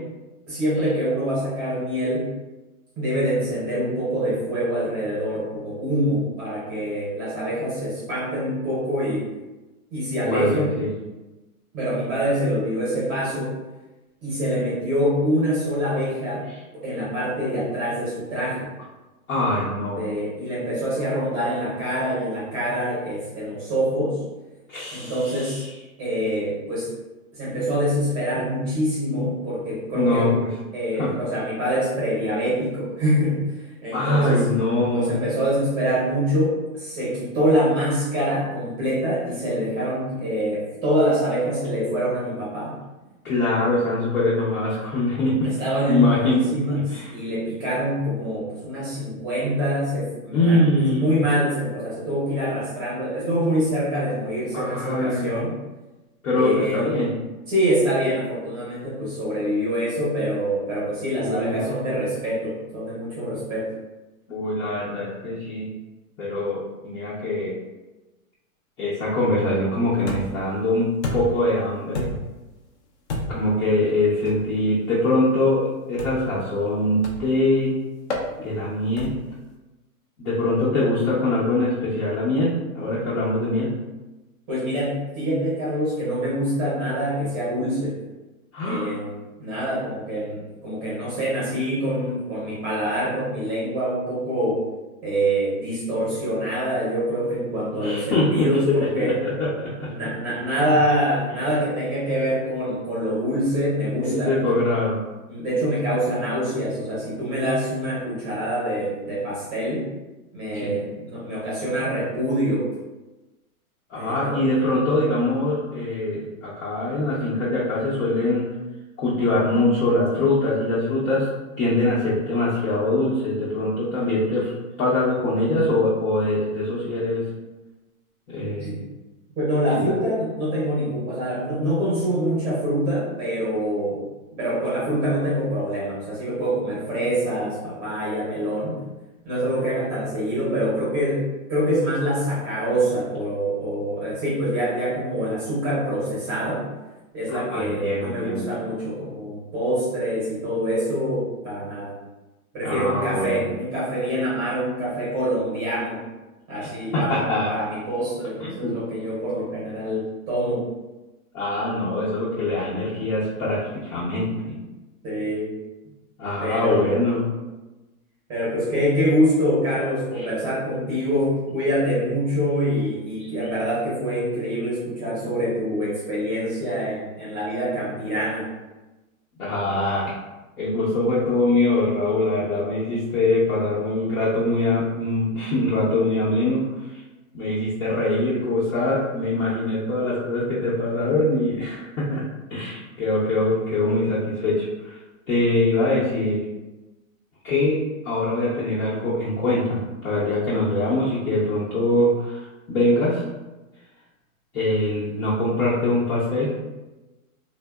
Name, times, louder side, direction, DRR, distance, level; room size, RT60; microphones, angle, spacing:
voice 1, 0.5-2.3 3.0-9.2 9.9-10.7 11.7-13.5 14.2-16.5 16.7-18.7 20.0-24.2 24.9-25.6 26.0-26.9 27.3-30.3 30.7-33.4 33.8-34.5 34.9-42.7 45.4-46.8 47.1-55.5 56.3-56.9 57.5-63.7 84.5-88.0 88.6-89.1 89.4-94.6 95.0-99.2 99.9-104.3 105.3-109.8 110.3-112.7 113.9-114.3 128.4-128.8 129.4-134.0 134.4-138.8 139.2-141.2 141.5-146.7 147.1-151.9 152.5-156.0 156.5-160.7 165.0-165.5 166.4-167.0 168.3-178.5, equal, 20° right, -7 dB, 0.6 m, -25 dB
voice 2, 10.3-10.9 19.3-20.0 24.7-25.6 29.9-30.3 31.0-31.1 33.9-35.1 43.2-45.5 45.9-46.5 46.9-47.1 50.3-51.1 54.5-55.3 56.2-57.1 61.2-61.6 64.3-65.7 66.2-67.6 68.8-72.1 73.3-77.7 78.4-79.1 80.2-83.7 88.5-88.9 97.8-99.9 100.5-100.7 104.0-105.0 110.5-110.8 113.9-118.5 119.0-121.2 121.6-124.5 124.8-127.2 128.3-128.8 129.7-129.9 147.3-148.5 152.6-153.5 156.6-157.5 158.4-158.7 161.3-164.5 166.2-167.2 170.1-170.3 173.2-173.3 179.4-180.0 180.6-186.9 187.3-192.2 192.5-195.0 195.3-196.4 197.4-197.8 198.0-203.2 204.5-206.5, left 2 dB, 75° left, -9 dB, 0.9 m, -23 dB
sound 1, 70.1-70.5 71.0-71.5 71.9-72.4 73.1-73.5 74.3-74.5 76.0-76.3 77.0-77.4 78.1-78.3 79.0-79.3, left 2 dB, 55° left, 0.5 m, -30 dB
2.6 x 2.0 x 2.2 m, 1.1 s
hypercardioid pair, 150°, 43 cm